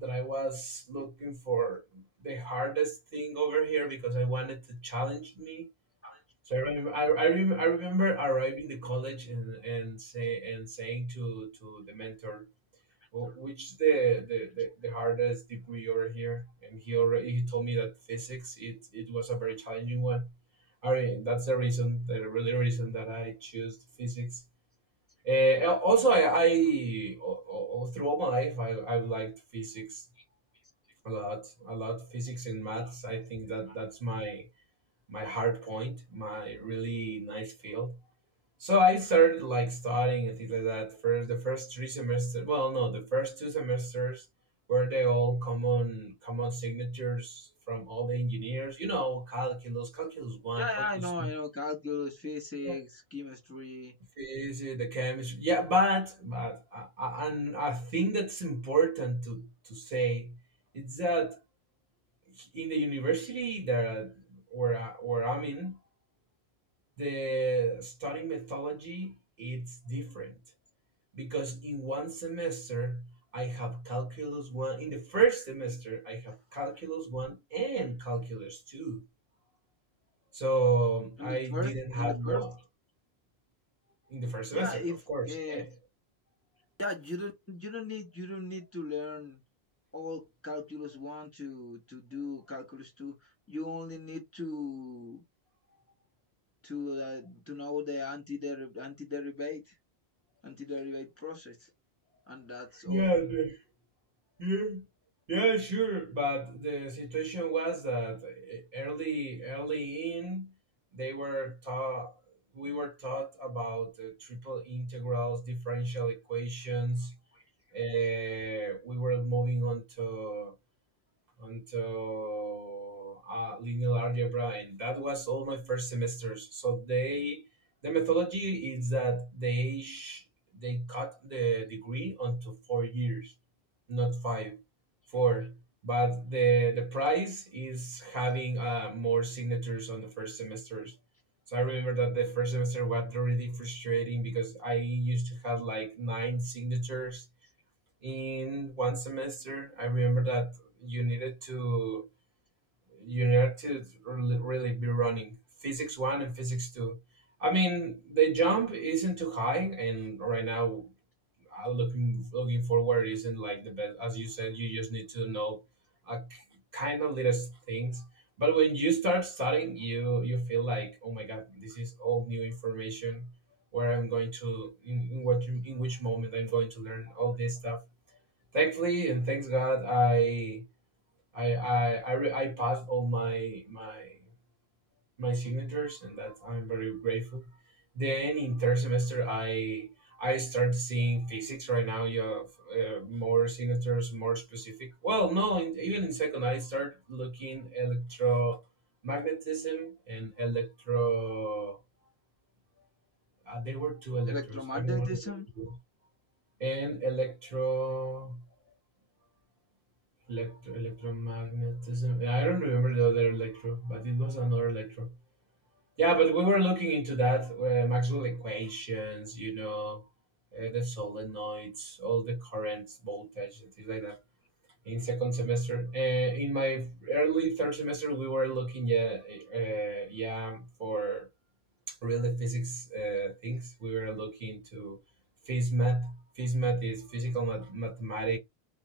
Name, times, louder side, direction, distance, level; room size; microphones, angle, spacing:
voice 1, 0.0-5.7 6.5-12.4 13.1-20.3 20.8-24.4 25.2-30.0 31.0-34.4 35.1-37.9 38.6-44.2 44.7-50.7 51.2-51.3 52.6-52.8 54.2-60.3 60.7-61.4 62.4-65.8 67.0-70.3 71.1-73.0 73.3-79.0 80.3-82.5 84.1-84.8 85.1-85.7 102.9-103.6 104.4-104.9 105.3-110.5 110.9-112.1 112.5-117.1 117.7-120.5 121.4-127.4 127.8-130.2 130.5-133.3 133.9-134.6 135.1-135.5 135.8-140.9 141.5-147.2 148.0-150.5 150.8-152.1 152.9-155.3 155.6-157.0 157.4-160.9 161.5-165.6 166.1-166.4 166.7-168.0 168.4-173.3 173.7-177.8 178.5-180.6 181.3-184.2 185.2-187.4 187.9-189.9 190.2-198.6 199.0-201.8 203.5-205.7 206.6-208.4 210.3-215.1 216.0-220.0 220.5-224.2 224.8-231.3 231.9-235.0 235.5-238.4, right 3 dB, 60° right, 1.5 m, -31 dB
voice 2, 50.5-53.9 81.2-82.4 84.5-85.0 85.3-85.7 86.8-89.4 89.9-93.2 93.5-95.2 96.6-99.7 100.4-101.7 102.3-103.1 117.3-117.4 204.2-205.5, left 3 dB, 15° left, 1.1 m, -37 dB
2.5 x 2.2 x 3.0 m
omnidirectional pair, 1.1 m